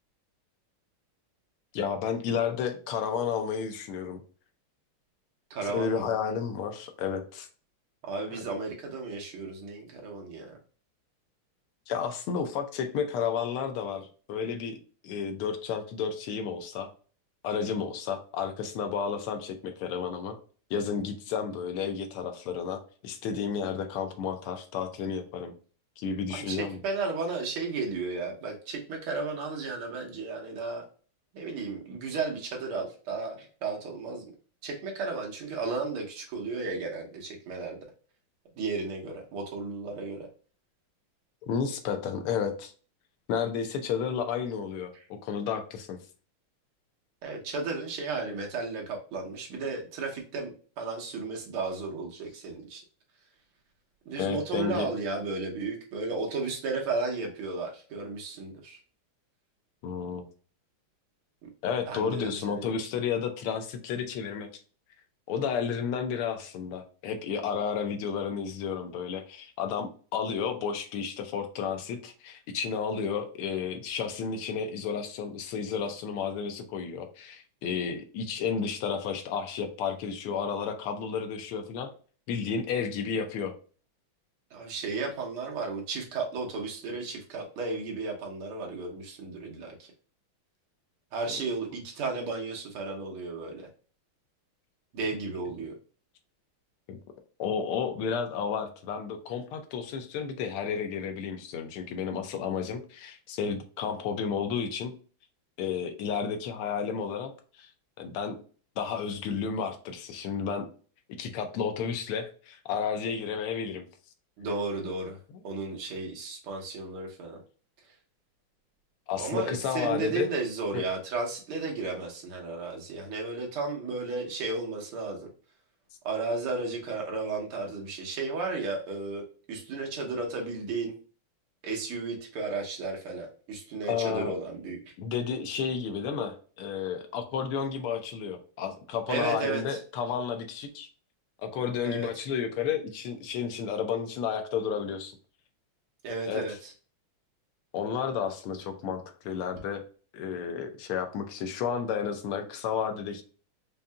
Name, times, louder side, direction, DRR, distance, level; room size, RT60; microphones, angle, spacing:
voice 1, 1.7-4.2 5.7-7.5 11.9-14.8 15.0-16.9 17.4-20.4 20.7-25.5 26.0-26.8 41.5-42.7 43.3-44.9 45.2-46.0 54.2-54.9 59.8-60.2 61.6-64.5 65.3-81.9 82.3-83.5 91.3-91.4 96.9-97.0 97.4-104.9 105.6-107.3 107.6-107.7 108.0-108.4 108.8-110.7 111.2-113.8 119.1-120.3 133.9-134.3 135.0-140.9 141.4-145.2 146.3-146.4 147.7-149.8 150.1-153.2, left 7 dB, 85° left, 6 dB, 1.6 m, -32 dB
voice 2, 5.5-6.2 8.0-10.6 26.3-30.8 31.3-34.3 34.6-37.9 38.6-40.3 44.9-45.0 47.2-52.8 54.1-58.8 61.4-61.5 61.9-62.7 84.5-89.9 91.1-93.7 94.9-95.7 114.4-115.2 115.4-117.4 119.2-125.3 126.0-131.0 131.6-134.9 139.1-139.8 141.8-142.1 146.0-146.7, right 3 dB, 80° right, 1 dB, 2.0 m, -34 dB
5.3 x 2.7 x 2.3 m, 0.39 s
omnidirectional pair, 2.3 m